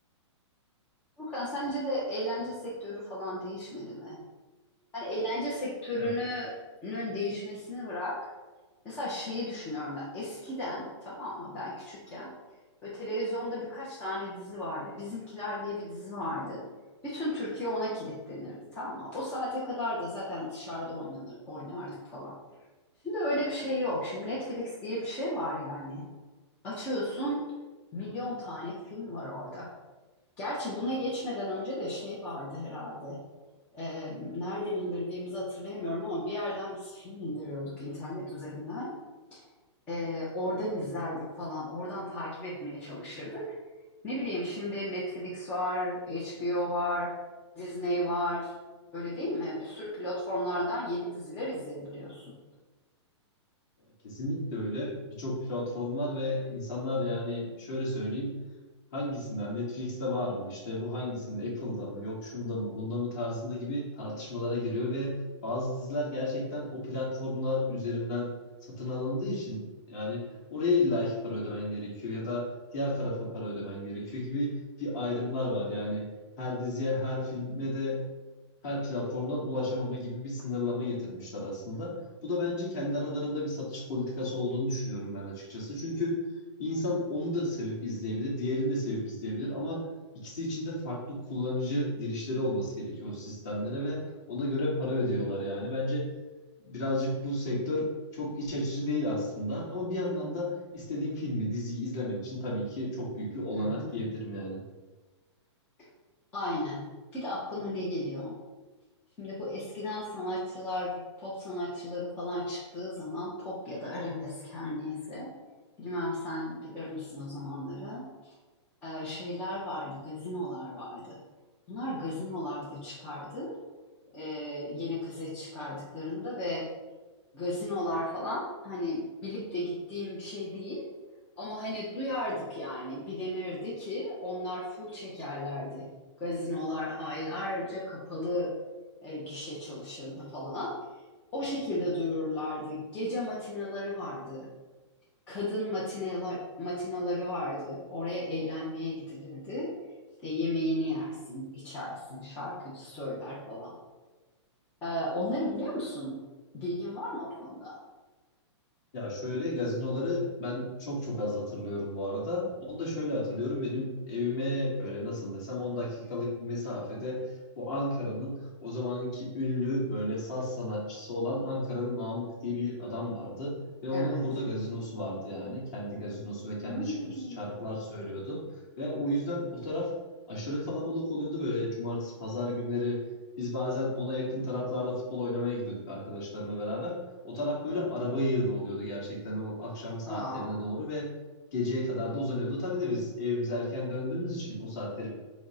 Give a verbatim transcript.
Furkan, sence de eğlence sektörü falan değişmedi mi? Hani eğlence Evet. sektörünün değişmesini bırak. Mesela şeyi düşünüyorum ben. Eskiden, tamam mı, ben küçükken böyle televizyonda birkaç tane dizi vardı. Bizimkiler diye bir dizi vardı. Bütün Türkiye ona kilitlenirdi, tamam mı? O saate kadar da zaten dışarıda oynanır, oynardık falan. Şimdi öyle bir şey yok. Şimdi Netflix diye bir şey var yani. Açıyorsun, milyon tane film var orada. Gerçi buna geçmeden önce de şey vardı herhalde. Ee, Nereden indirdiğimizi hatırlayamıyorum ama bir yerden biz film indiriyorduk internet üzerinden. Ee, oradan izlerdik falan. Oradan takip etmeye çalışırdık. Ne bileyim, şimdi Netflix var, H B O var, Disney var. Öyle değil mi? Bir sürü platformlardan yeni diziler izleyebiliyorsun. Kesinlikle öyle. Birçok platform var ve insanlar yani şöyle söyleyeyim. Hangisinden? Netflix'te var mı? İşte bu hangisinde? Apple'da mı? Yok şunda mı? Bunda mı tarzında gibi tartışmalara giriyor ve bazı diziler gerçekten o platformlar üzerinden satın alındığı için yani oraya illaki para ödemen gerekiyor ya da diğer tarafa para ödemen gerekiyor gibi bir ayrımlar var. Yani her diziye, her filme de her platformdan ulaşamama gibi bir sınırlama getirmişler aslında. Bu da bence kendi aralarında bir satış politikası olduğunu düşünüyorum ben açıkçası. Çünkü bir insan onu da sevip izleyebilir, diğerini de sevip izleyebilir ama ikisi için de farklı kullanıcı girişleri olması gerekiyor o sistemlere ve ona göre para ödüyorlar yani. Bence birazcık bu sektör çok iç açıcı değil aslında ama bir yandan da istediğim filmi, diziyi izlemek için tabii ki çok büyük bir Hı olanak hı. diyebilirim yani. Aynen. Bir de aklıma ne geliyor? Şimdi bu eskiden sanatçılar, pop sanatçıları falan çıktığı zaman, pop ya da arabesk her neyse, bilmem sen bilir misin o zamanları, Ee, şeyler vardı, gazinolar vardı. Bunlar gazinolarda çıkardı. Ee, Yeni kaset çıkardıklarında ve gazinolar falan hani bilip de gittiğim bir şey değil. Ama hani duyardık yani, bilinirdi ki onlar full çekerlerdi. Gazinolar aylarca kapalı e, gişe çalışırdı falan. O şekilde duyururlardı. Gece matinaları vardı. Kadın matinalar, matinaları vardı. Oraya eğlenmeye gidilirdi. İşte yemeğini yersin, içersin, şarkıcı söyler falan. Ee, onları biliyor musun? Bilgin var mı o konuda? Ya şöyle gazinoları ben çok çok az hatırlıyorum bu arada. Onu da şöyle hatırlıyorum. Benim evime böyle nasıl desem on dakikalık mesafede bu Ankara'nın o zamanki ünlü böyle saz sanatçısı olan Ankara'nın Namık diye bir adam vardı. Ve onun burada Evet. gazinosu vardı yani. Kendi gazinosu ve kendi çıkıp Hmm. şarkılar söylüyordu. Ve o yüzden o taraf aşırı kalabalık oluyordu böyle cumartesi, pazar günleri. Biz bazen ona yakın taraflarda futbol oynamaya gidiyorduk arkadaşlarımla beraber. O taraf böyle araba yığını oluyordu gerçekten o akşam saatlerine Aa. doğru ve geceye kadar da uzanıyordu. Tabii de biz evimize erken döndüğümüz için o saatleri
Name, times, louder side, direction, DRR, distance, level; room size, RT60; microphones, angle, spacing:
voice 1, 1.2-4.2 4.9-6.5 6.8-8.2 8.8-12.3 12.8-16.6 17.0-22.4 23.0-26.0 26.6-27.4 27.9-29.7 30.4-33.2 33.7-38.9 39.3-39.4 39.9-43.4 44.0-47.1 47.6-48.5 48.9-52.3 103.5-104.0 105.8-105.9 106.3-108.3 109.2-115.3 115.8-118.3 118.8-121.2 121.7-123.6 124.1-126.7 127.3-130.9 131.4-135.9 136.2-138.5 139.0-140.8 141.3-144.5 145.3-149.7 150.2-153.7 154.8-156.2 156.5-157.8 173.9-174.3 176.6-177.4 190.0-190.5, left 1 dB, 10° left, -8 dB, 0.4 m, -34 dB
voice 2, 54.0-58.3 58.9-65.1 65.4-68.3 68.7-70.2 70.5-76.1 76.4-78.0 78.6-82.0 82.2-86.2 86.6-96.1 96.6-104.6 158.9-167.2 167.5-178.4 178.8-179.9 180.3-183.0 183.4-187.0 187.2-191.1 191.5-195.1, left 1 dB, 35° left, -5 dB, 1.4 m, -32 dB
5.0 x 2.0 x 4.7 m, 1.3 s
hypercardioid pair, 175°, 15 cm